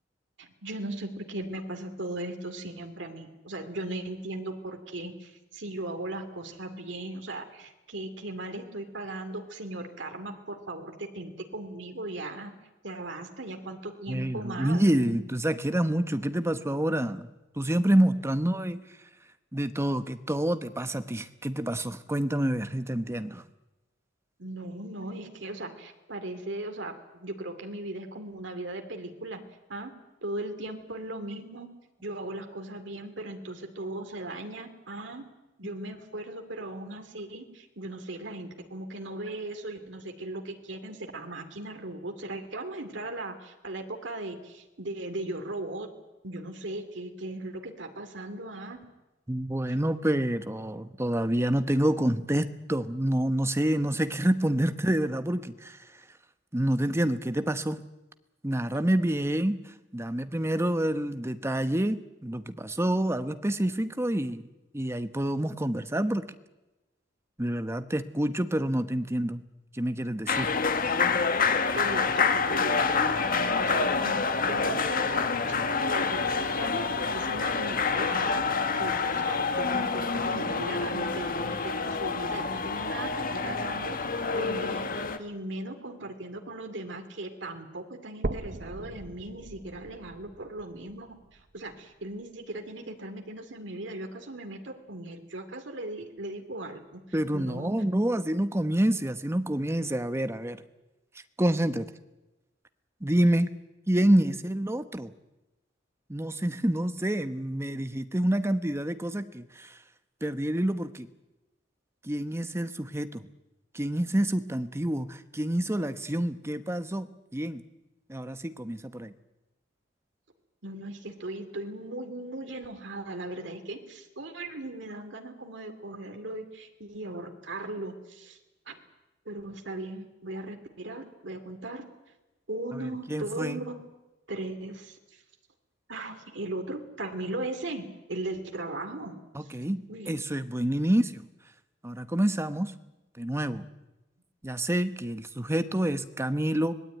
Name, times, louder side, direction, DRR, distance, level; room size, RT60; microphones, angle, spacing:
voice 1, 0.4-12.5 12.8-15.2 24.4-29.4 29.7-29.9 30.2-31.7 32.0-35.2 35.6-45.9 46.2-48.8 71.7-73.2 73.6-78.4 78.7-84.0 84.3-97.0 97.3-98.0 120.6-128.4 128.7-128.8 129.3-131.8 132.5-133.9 134.3-135.2 135.9-139.2 139.4-139.5 139.9-140.1, right 2 dB, 75° right, 6 dB, 2.5 m, -38 dB
voice 2, 14.1-17.3 17.6-18.8 19.5-23.4 49.3-55.9 56.5-57.8 58.4-64.5 64.7-66.3 67.4-69.4 69.7-70.5 97.1-100.6 101.4-101.9 103.0-103.5 103.9-105.1 106.1-109.8 110.2-111.1 112.0-113.3 113.7-117.1 117.3-117.6 118.1-119.1 132.7-133.6 139.3-141.2 141.8-142.7 143.2-143.7 144.4-146.7, right 1 dB, 15° right, 10 dB, 1.0 m, -28 dB
sound 1, 70.3-85.2, left 4 dB, 50° left, 1.6 m, -27 dB
sound 2, 88.2-92.2 92.8-92.9 93.5-93.6 93.9-94.0 94.8-94.9, right 2 dB, 55° right, 1.0 m, -39 dB
25.0 x 19.5 x 9.2 m, 1.0 s
head